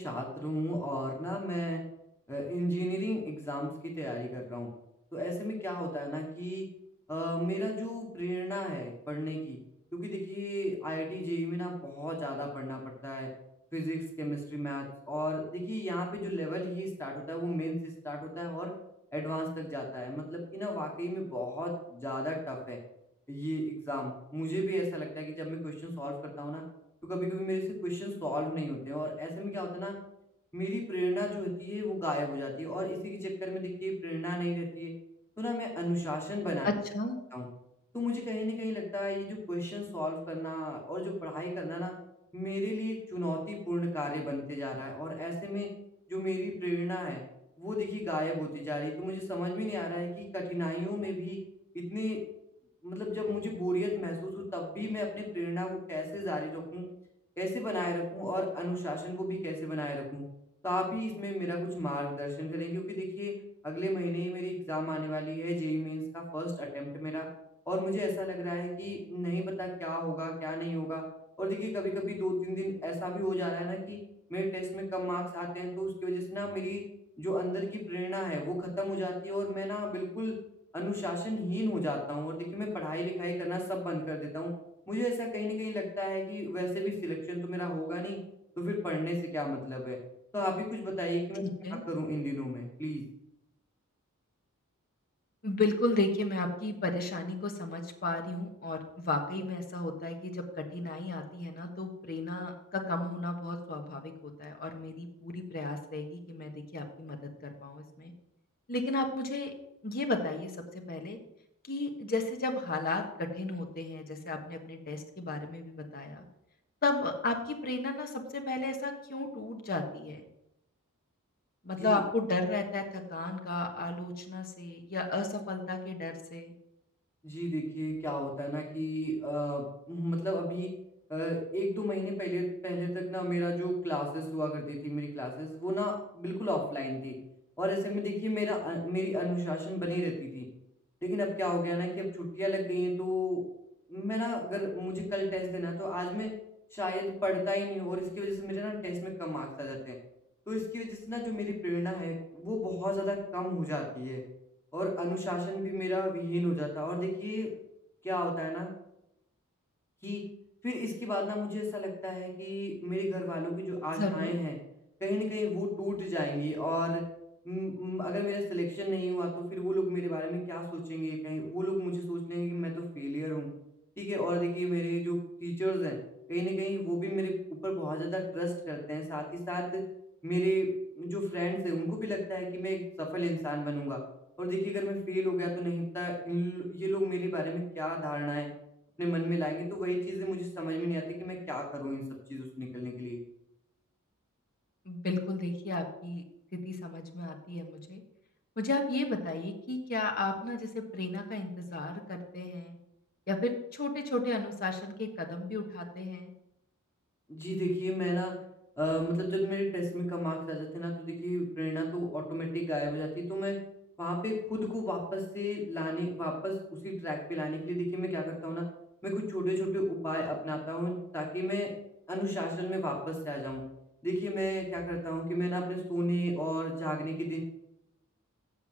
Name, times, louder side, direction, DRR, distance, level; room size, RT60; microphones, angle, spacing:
voice 1, 0.0-1.8 2.3-4.7 5.1-6.7 7.1-9.6 9.9-13.3 13.7-18.7 19.1-22.8 23.3-26.6 27.0-30.0 30.5-34.9 35.4-36.7 37.3-37.5 37.9-41.9 42.3-45.7 46.1-47.2 47.6-51.4 51.7-52.2 52.8-56.9 57.4-60.2 60.6-63.3 63.6-67.3 67.7-71.0 71.4-74.0 74.3-76.8 77.2-80.3 80.7-84.5 84.9-88.2 88.6-90.0 90.3-91.4 91.9-93.0 121.7-122.0 127.2-130.7 131.1-137.2 137.6-140.5 141.0-143.4 143.9-146.3 146.7-150.0 150.5-154.2 154.7-157.5 158.0-158.7 160.0-160.2 160.6-164.5 165.0-167.0 167.4-173.5 174.0-176.0 176.3-179.8 180.2-180.7 181.0-184.0 184.4-188.5 189.0-192.0 192.3-193.2 207.3-208.3 208.8-213.6 214.0-218.7 219.0-221.7 222.1-223.6 224.0-227.4, equal, 10° left, -1 dB, 1.9 m, -33 dB
voice 2, 36.6-37.2 91.4-91.9 95.4-108.1 108.7-109.5 109.8-111.2 111.7-116.2 116.8-120.2 121.6-126.5 163.9-164.3 194.8-196.2 196.5-198.0 198.6-202.8 203.3-206.3, left 2 dB, 45° left, 4 dB, 1.3 m, -34 dB
7.6 x 6.9 x 6.2 m, 0.82 s
head